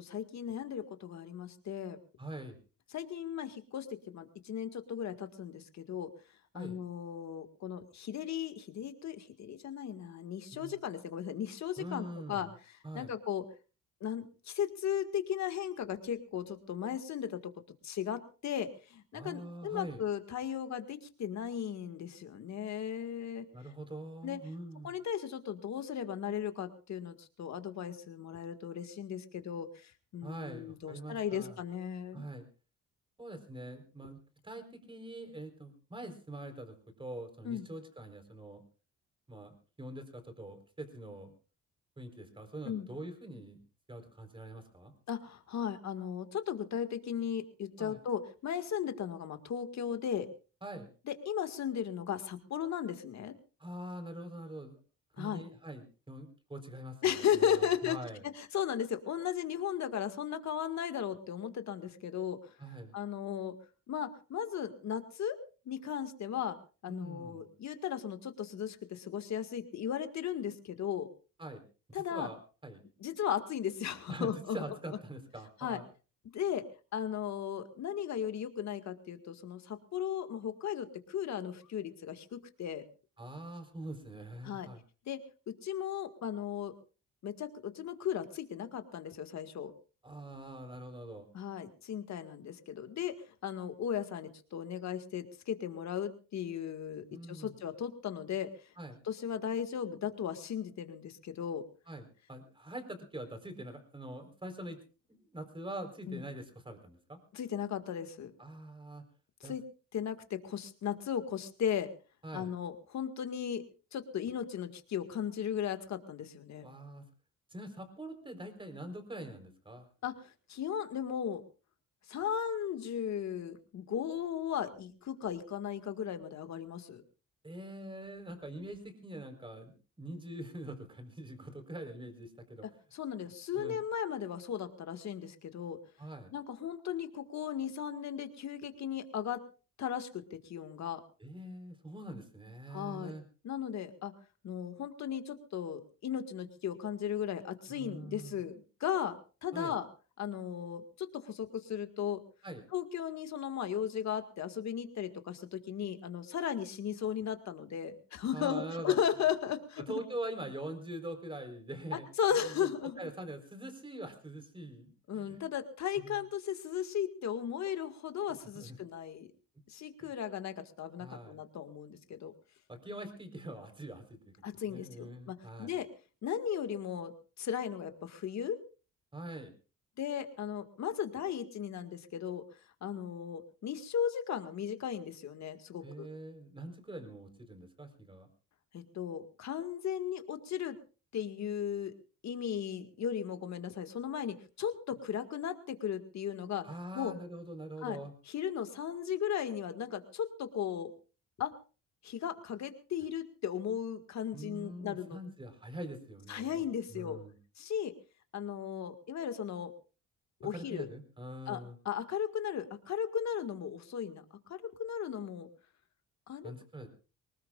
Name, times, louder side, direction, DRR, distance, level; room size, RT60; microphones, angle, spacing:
voice 1, 0.0-2.0 2.9-6.1 6.5-13.5 14.0-17.5 17.8-23.5 24.2-24.4 24.8-32.3 37.4-37.7 42.7-42.9 45.1-50.3 51.1-53.3 55.2-55.4 57.0-58.0 58.2-62.4 62.9-63.6 63.9-65.4 65.7-66.6 66.8-71.1 71.9-72.3 73.0-74.6 75.6-75.8 76.3-76.7 76.9-82.9 84.4-84.7 85.1-85.2 85.5-86.7 87.2-89.7 91.3-93.2 93.4-98.5 99.0-101.6 106.1-106.2 107.3-108.3 109.4-109.6 109.9-111.9 112.3-113.6 113.9-116.7 120.0-121.4 122.1-127.0 132.9-135.8 136.3-139.4 139.8-141.0 142.7-143.1 143.4-144.1 144.4-149.2 149.4-149.9 150.2-152.2 152.7-160.0 161.9-163.0 165.1-169.3 169.7-172.3 174.4-175.9 176.2-178.6 180.0-182.4 182.8-186.1 188.7-190.8 191.1-191.9 192.2-196.7 196.9-197.2 197.8-198.0 198.3-200.9 201.4-201.5 202.0-205.2 206.3-207.2 207.6-207.9 208.3-209.7 210.4-210.9 211.5-211.6 211.9-215.5 216.3-216.5, left 9 dB, 65° left, 8 dB, 2.0 m, -36 dB
voice 2, 2.2-2.6 6.5-6.8 10.5-10.8 11.8-12.5 12.8-13.1 19.1-20.0 23.5-24.9 30.2-31.6 32.1-32.5 33.2-38.6 39.3-41.3 42.0-43.6 43.9-44.9 47.8-48.0 50.6-50.9 53.6-54.8 55.2-58.2 62.6-62.9 66.9-67.5 71.4-71.6 71.9-72.4 72.6-72.8 74.1-75.9 83.2-84.8 90.0-91.3 97.1-97.5 98.8-99.0 101.9-104.8 105.1-107.2 108.4-109.1 109.4-109.6 112.2-112.5 116.6-117.1 117.5-119.9 127.4-132.7 133.5-133.8 136.0-136.3 141.2-143.2 147.7-148.4 149.5-149.8 152.4-152.6 158.3-159.0 159.8-162.1 162.4-162.7 163.0-165.4 166.0-166.2 168.3-168.8 170.0-170.1 171.0-171.4 172.7-174.3 174.7-175.7 179.1-179.5 185.8-188.3 196.6-198.1 204.3-207.4 210.4-211.8 216.4-216.9, right 1 dB, 15° right, 8 dB, 4.3 m, -44 dB
24.0 x 19.5 x 2.5 m, 0.35 s
cardioid pair, 90°, 30 cm